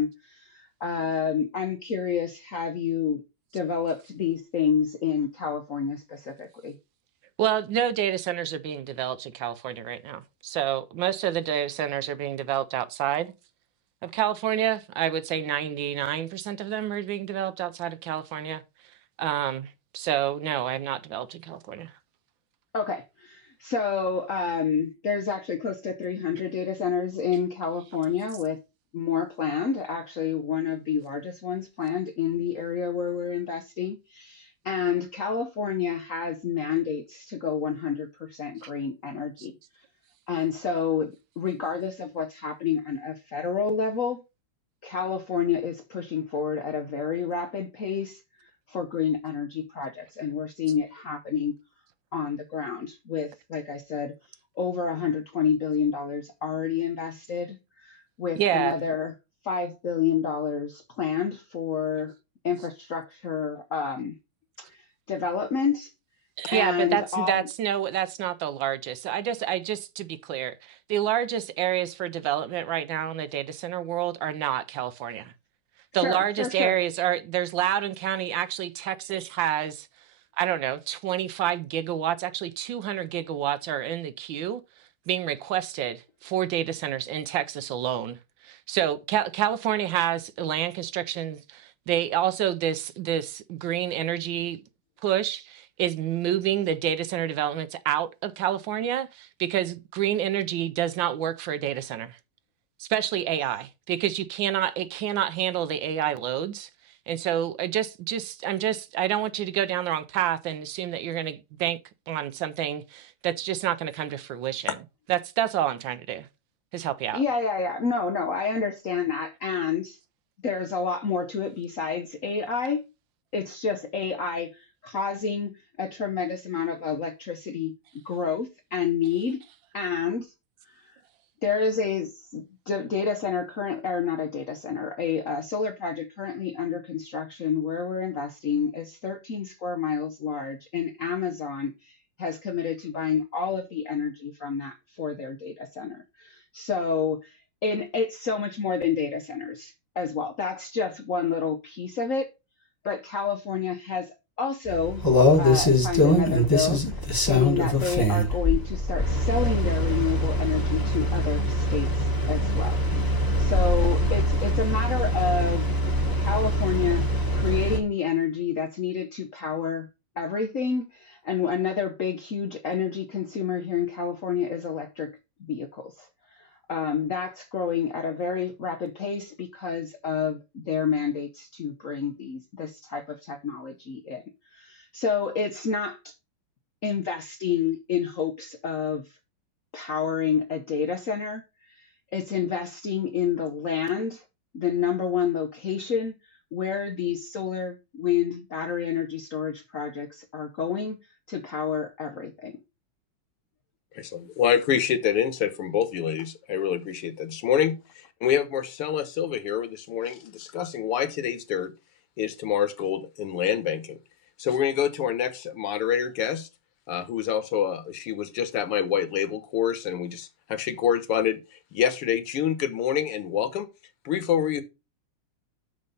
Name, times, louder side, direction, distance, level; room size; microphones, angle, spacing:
voice 1, 0.0-3.2 3.5-6.8 22.7-28.6 28.9-39.5 40.3-44.2 44.8-51.5 52.1-54.2 54.6-59.1 59.4-62.1 62.4-64.2 64.6-65.9 66.5-67.5 76.0-76.8 117.1-120.0 120.4-122.9 123.3-127.7 128.0-129.4 129.7-130.3 130.6-131.0 131.4-152.3 152.8-155.0 155.4-165.8 166.2-169.9 170.2-184.2 184.5-186.1 186.8-189.2 189.7-194.2 194.5-201.0 201.3-202.6, left 6 dB, 70° left, 0.7 m, -29 dB
voice 2, 7.4-13.3 14.0-18.6 19.2-21.9 39.4-39.5 58.4-58.8 66.4-75.3 75.9-79.9 80.4-84.6 85.1-88.2 88.4-94.6 95.0-102.2 102.8-106.7 107.1-111.8 112.1-114.7 115.1-116.3 116.7-117.2, right 11 dB, 70° right, 1.2 m, -28 dB
sound 1, 154.7-167.8, left 1 dB, 10° left, 1.2 m, -23 dB
voice 3, 203.9-211.7 212.2-214.0 214.4-216.5 216.9-221.4 221.7-223.7 224.1-224.6, left 9 dB, 90° left, 1.9 m, -26 dB
6.4 x 5.3 x 5.4 m
omnidirectional pair, 2.4 m